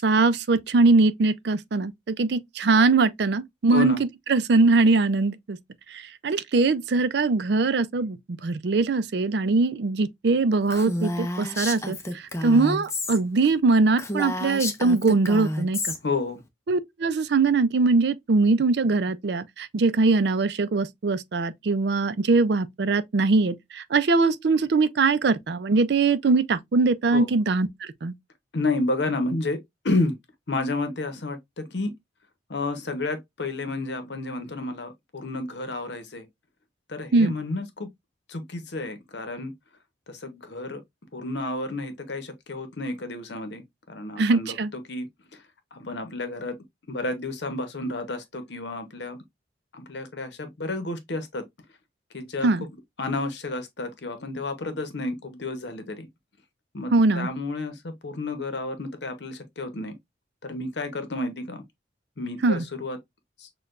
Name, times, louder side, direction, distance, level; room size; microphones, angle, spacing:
voice 1, 0.0-4.0 4.3-5.6 5.9-15.9 16.7-27.7 28.0-28.1 37.1-37.3 44.2-44.7 52.4-52.7 56.9-57.3 62.4-62.6, right 3 dB, 60° right, 0.4 m, -22 dB
voice 2, 3.7-4.0 16.0-16.4 27.1-27.3 28.5-29.6 29.8-30.2 30.5-31.9 32.5-36.3 36.9-37.9 38.3-39.5 40.1-40.8 41.1-45.1 45.3-45.4 45.7-46.6 46.9-49.2 49.7-51.4 52.1-52.7 53.0-56.1 56.7-59.9 60.4-61.6 62.2-63.0 63.4-63.5, left 2 dB, 65° left, 0.8 m, -31 dB
Female speech woman speaking, 10.7-13.2 13.5-13.6 14.0-16.0, left 1 dB, 15° left, 0.5 m, -30 dB
6.5 x 2.3 x 2.4 m
head